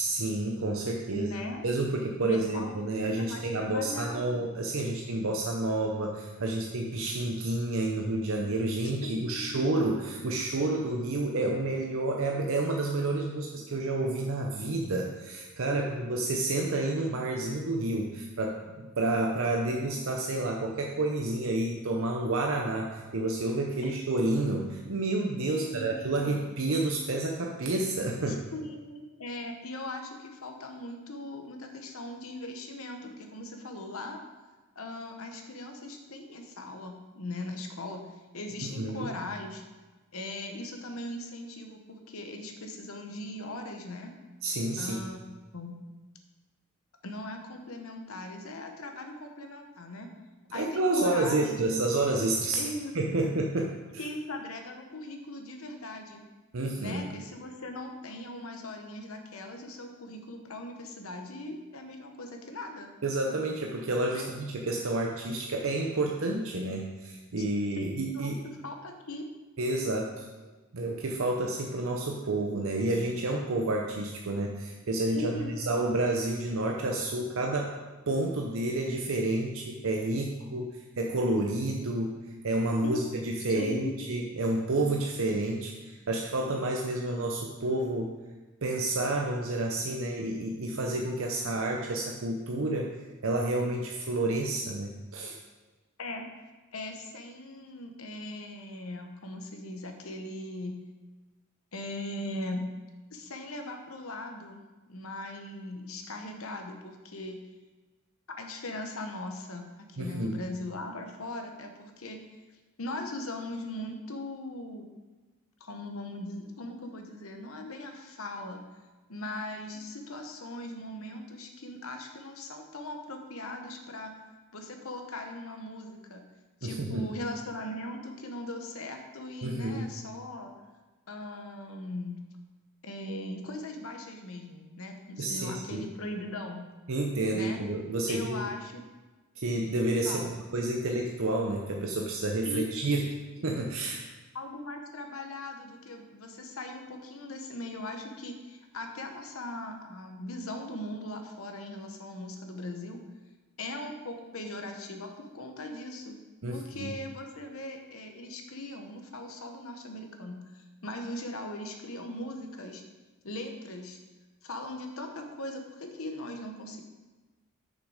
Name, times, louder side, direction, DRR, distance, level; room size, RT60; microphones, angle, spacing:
voice 1, 0.0-1.3 1.6-28.4 38.6-39.1 44.4-45.1 50.5-52.6 52.9-53.7 56.5-57.0 63.0-68.3 69.6-70.3 70.7-75.3 75.7-77.7 78.1-82.2 82.4-88.1 88.6-93.0 93.2-95.4 110.0-110.4 126.6-127.0 129.4-129.9 135.2-135.8 136.9-138.5 139.4-143.1 143.4-144.0 156.4-156.9, right 2 dB, 65° right, 1 dB, 0.7 m, -30 dB
voice 2, 1.1-1.7 2.2-4.5 9.0-9.9 23.8-23.9 25.5-25.9 26.2-26.4 28.3-34.2 34.8-39.6 40.1-44.1 44.8-45.3 45.5-45.7 47.0-50.1 50.5-51.6 52.6-53.2 54.0-56.2 56.8-62.9 64.1-64.3 67.4-67.5 67.7-69.3 70.4-70.5 75.1-75.6 82.8-83.0 83.5-83.9 96.0-96.3 96.7-100.8 101.7-102.6 103.1-104.6 104.9-107.4 108.4-112.2 112.8-114.9 115.6-118.6 119.1-124.1 124.5-126.2 126.6-130.5 131.1-132.2 132.8-136.6 137.3-137.6 138.1-138.8 140.0-140.3 142.4-142.7 144.3-153.0 153.6-156.2 156.5-162.8 163.2-164.0 164.4-166.8, left 1 dB, 70° left, 4 dB, 1.0 m, -39 dB
6.6 x 6.4 x 4.9 m, 1.2 s
head